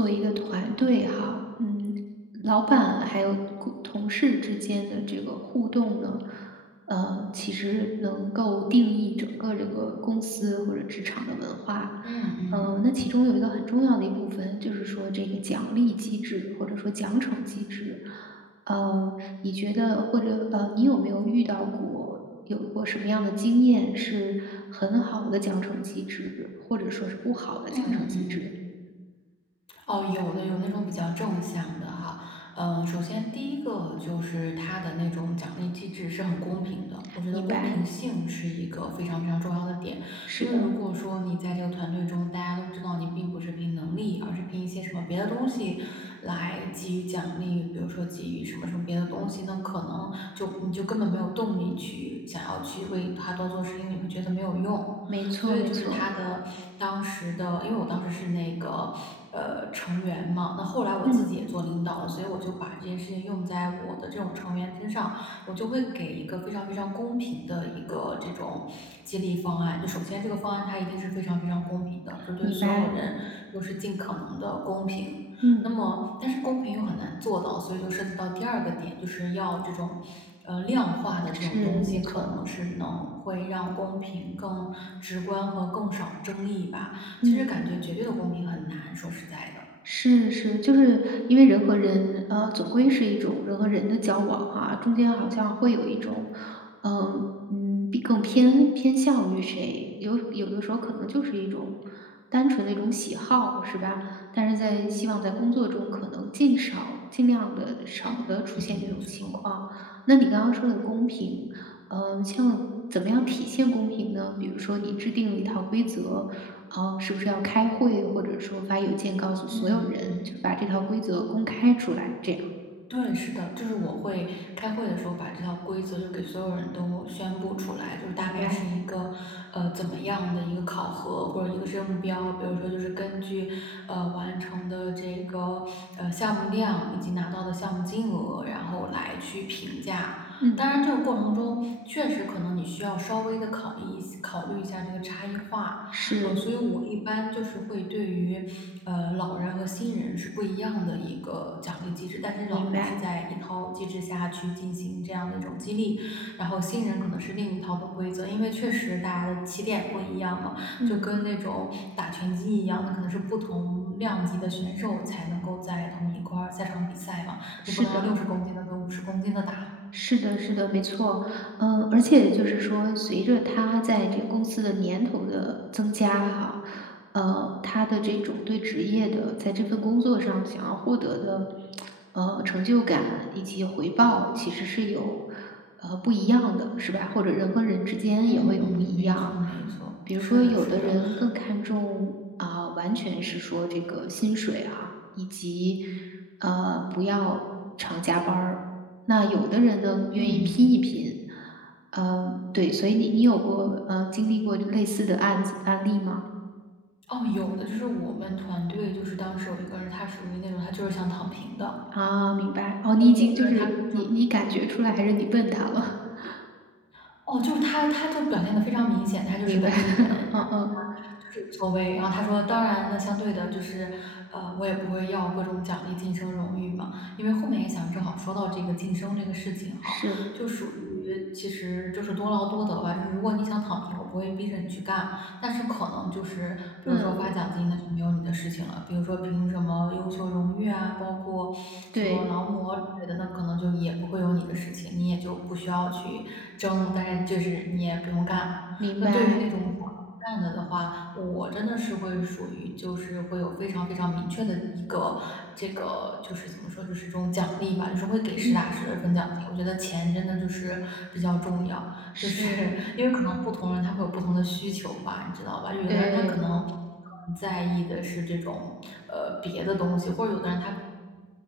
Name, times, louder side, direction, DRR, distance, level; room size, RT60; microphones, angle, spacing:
voice 1, 0.0-1.9 2.3-3.4 3.8-6.6 6.9-22.2 22.5-28.5 37.1-37.8 40.3-40.7 55.1-56.1 61.0-61.3 72.4-72.9 75.4-75.7 81.4-82.3 87.2-87.5 89.8-97.2 97.5-112.6 112.9-120.2 120.4-122.4 128.2-128.6 140.4-140.6 145.9-146.3 152.5-153.0 160.8-161.1 167.6-168.1 169.9-181.4 181.8-181.9 182.1-189.6 190.1-192.1 192.4-197.4 197.8-198.6 199.1-206.2 211.9-213.7 213.9-216.4 219.4-220.7 229.8-230.2 236.9-237.2 241.9-242.2 248.8-249.4 258.4-258.6 262.1-262.6 265.9-266.4, right 1 dB, 40° right, 3 dB, 2.8 m, -25 dB
voice 2, 12.0-12.7 27.7-28.4 29.9-54.8 55.1-89.6 108.0-108.1 108.5-109.3 119.5-120.4 122.9-169.7 188.2-189.9 190.2-191.2 200.1-200.5 207.1-211.7 213.2-213.7 213.9-214.0 216.9-220.4 220.7-248.5 248.7-249.9 250.2-266.6 267.1-270.8, equal, 25° left, 4 dB, 5.0 m, -30 dB
23.5 x 21.5 x 9.6 m, 1.4 s
head